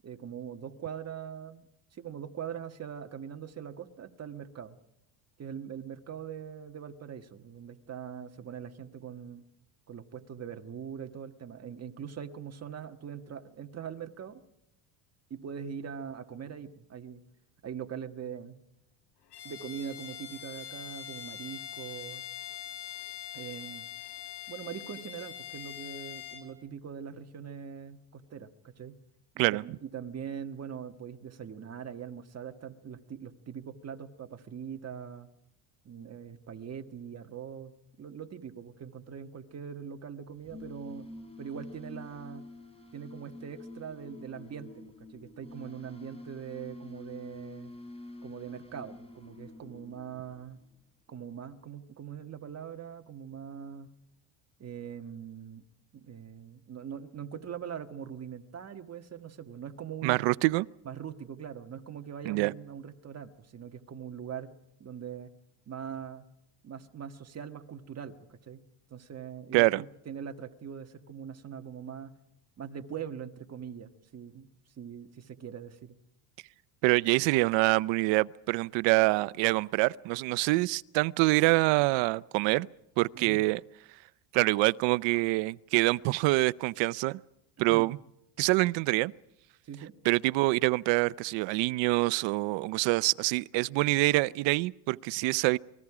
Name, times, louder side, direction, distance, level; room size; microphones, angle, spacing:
voice 1, 0.0-4.8 5.4-9.4 9.9-14.4 15.3-17.2 17.6-18.6 19.4-22.2 23.3-23.9 24.5-29.0 29.3-35.3 35.8-41.1 41.4-42.5 42.9-44.8 45.1-47.7 48.2-50.6 51.1-53.9 54.6-55.6 55.9-60.2 60.8-64.5 64.8-65.3 65.7-66.3 66.6-68.6 68.9-72.2 72.6-74.5 74.8-75.9 83.1-83.4 87.7-87.9 89.6-90.0, right 8 dB, 35° right, 1.6 m, -42 dB
Bowed string instrument, 19.3-26.5, left 11 dB, 60° left, 6.0 m, -43 dB
Dartmouth Noon Whistle, 40.3-50.7, left 2 dB, 15° left, 5.0 m, -48 dB
voice 2, 60.0-60.7 62.3-62.5 69.5-69.8 76.8-82.7 83.0-83.6 84.3-87.2 87.6-88.0 88.4-89.1 90.0-95.6, right 22 dB, 70° right, 0.7 m, -26 dB
28.0 x 20.5 x 4.9 m
cardioid pair, 110°, 45 cm